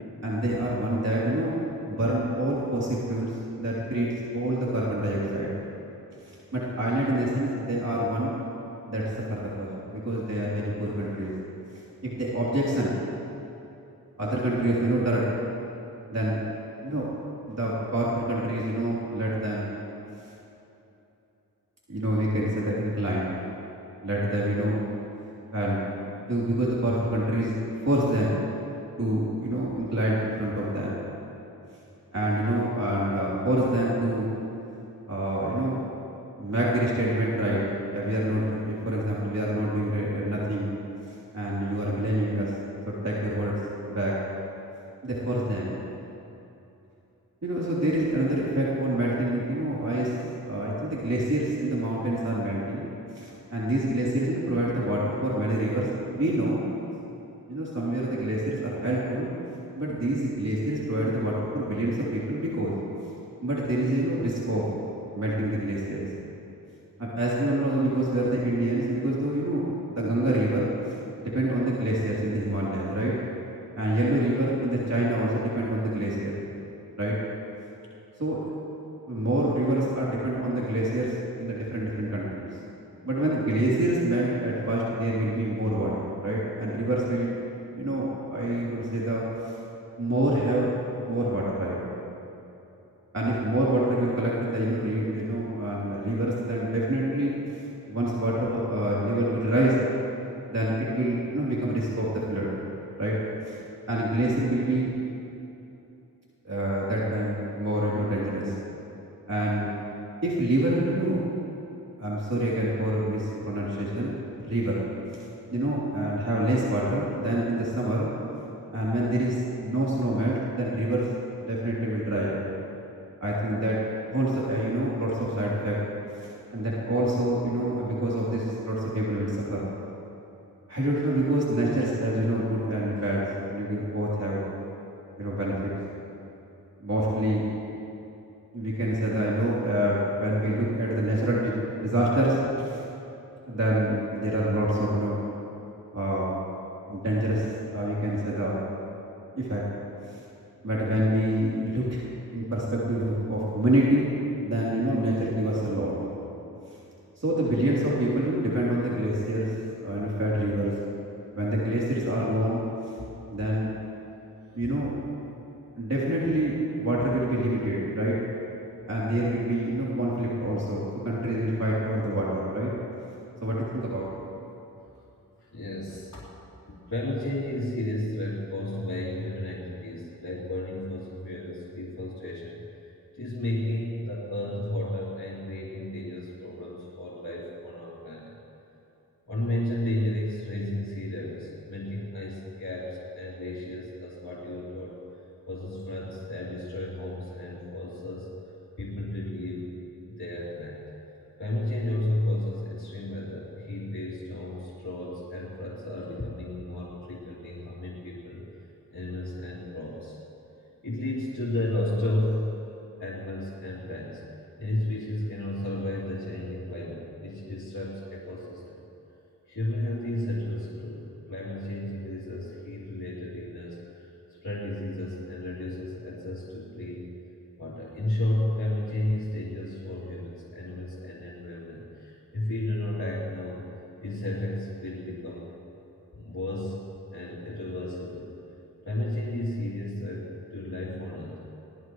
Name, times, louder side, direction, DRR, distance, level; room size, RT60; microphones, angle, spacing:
voice 1, 0.2-1.5 1.9-3.3 3.6-5.5 6.2-8.3 8.9-9.0 9.3-11.3 12.0-13.0 14.2-15.2 16.1-16.4 16.8-17.1 17.5-19.7 21.9-23.3 24.0-24.8 25.5-25.8 26.1-27.5 27.9-28.4 29.0-31.0 32.1-34.3 35.1-35.8 36.4-37.6 37.9-40.7 41.1-42.5 42.9-43.6 43.9-44.2 45.0-45.7 47.4-50.1 50.4-52.9 53.1-56.6 57.5-59.3 59.8-62.8 63.4-64.7 65.1-66.0 67.0-69.6 69.9-70.9 71.3-73.1 73.8-76.3 77.0-77.2 78.2-78.4 79.1-82.5 83.0-87.4 87.8-89.5 90.0-90.7 91.0-91.8 93.1-97.3 97.9-99.8 100.5-102.5 103.0-103.2 103.5-103.6 103.9-104.9 106.4-108.5 109.3-109.7 110.2-111.2 112.0-114.8 115.1-118.1 118.7-121.1 121.5-122.4 123.2-123.8 124.1-125.8 126.2-129.7 130.7-134.4 135.2-135.7 136.8-137.5 138.5-142.8 143.5-145.2 145.9-146.3 146.9-148.6 149.4-149.6 150.1-150.2 150.6-152.0 152.3-154.1 154.4-155.9 157.2-159.5 159.8-160.7 161.3-162.6 163.3-163.7 164.5-164.9 165.8-168.2 168.9-172.7 173.4-174.1, right 1 dB, 45° right, -7 dB, 3.4 m, -27 dB
voice 2, 175.4-176.3 176.7-188.4 189.3-195.0 195.5-198.3 198.8-199.7 200.1-200.8 201.4-208.4 208.9-210.2 210.8-212.6 213.0-214.2 214.6-218.8 219.5-227.1 227.6-233.7 234.0-235.5 236.1-236.8 237.1-238.3 238.8-241.4, left 1 dB, 60° left, -10 dB, 3.2 m, -33 dB
20.5 x 19.0 x 3.2 m, 2.9 s
cardioid pair, 50°, 35 cm